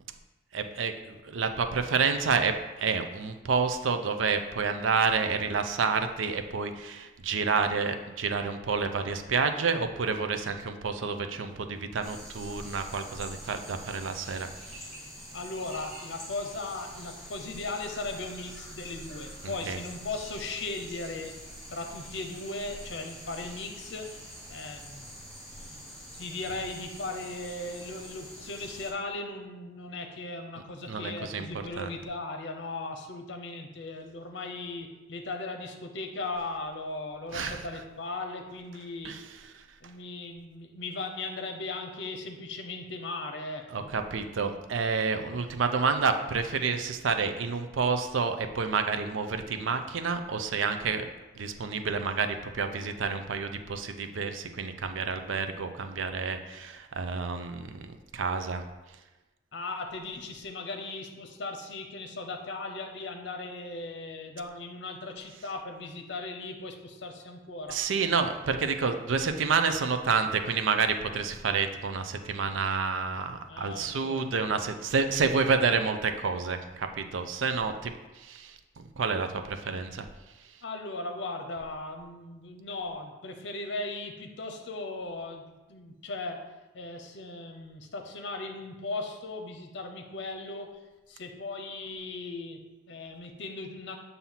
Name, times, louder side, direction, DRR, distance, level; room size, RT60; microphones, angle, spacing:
voice 1, 0.5-14.8 19.4-19.8 30.9-31.5 31.8-31.9 37.3-37.6 39.0-39.2 39.6-39.7 43.7-51.1 51.4-58.6 67.7-80.1, right 5 dB, 80° right, 7 dB, 0.5 m, -29 dB
sound 1, 12.0-28.9, equal, ahead, 1.3 m, -45 dB
voice 2, 15.3-21.3 21.7-24.2 24.5-25.1 25.7-25.9 26.2-39.2 39.8-43.9 59.5-67.8 73.5-74.3 80.6-90.8 91.1-94.0, left 2 dB, 65° left, 4 dB, 0.7 m, -38 dB
7.1 x 2.7 x 5.7 m, 1.1 s
head